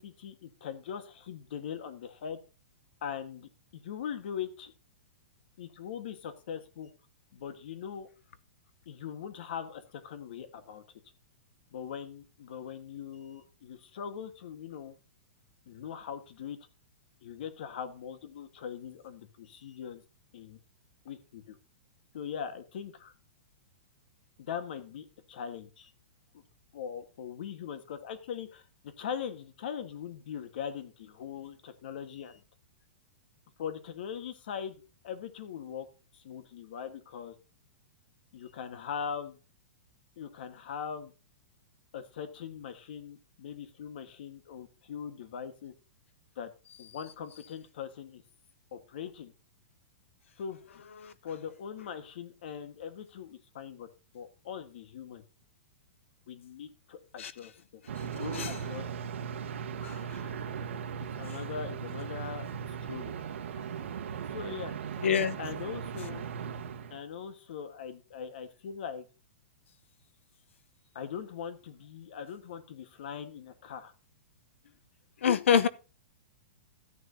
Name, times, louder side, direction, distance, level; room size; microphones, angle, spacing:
voice 1, 0.0-2.4 3.0-4.7 5.6-6.9 7.3-8.1 8.8-10.8 11.7-15.0 15.7-16.6 17.2-20.0 20.3-20.6 21.0-21.6 22.1-23.1 24.4-25.9 26.7-32.4 33.6-34.7 35.0-35.9 36.1-37.4 38.3-39.4 40.2-41.1 41.9-45.7 46.4-46.5 46.8-48.2 48.7-49.3 50.4-50.6 51.2-53.9 54.1-55.2 56.3-58.9 61.0-63.1 64.3-64.8 65.4-66.3 66.9-69.0 70.9-73.9, left 7 dB, 50° left, 1.5 m, -41 dB
sound 1, 57.9-67.0, right 7 dB, 80° right, 1.3 m, -38 dB
voice 2, 65.0-65.4 75.2-75.7, left 8 dB, 90° left, 0.8 m, -25 dB
14.0 x 9.6 x 2.7 m
supercardioid pair, 180°, 7 cm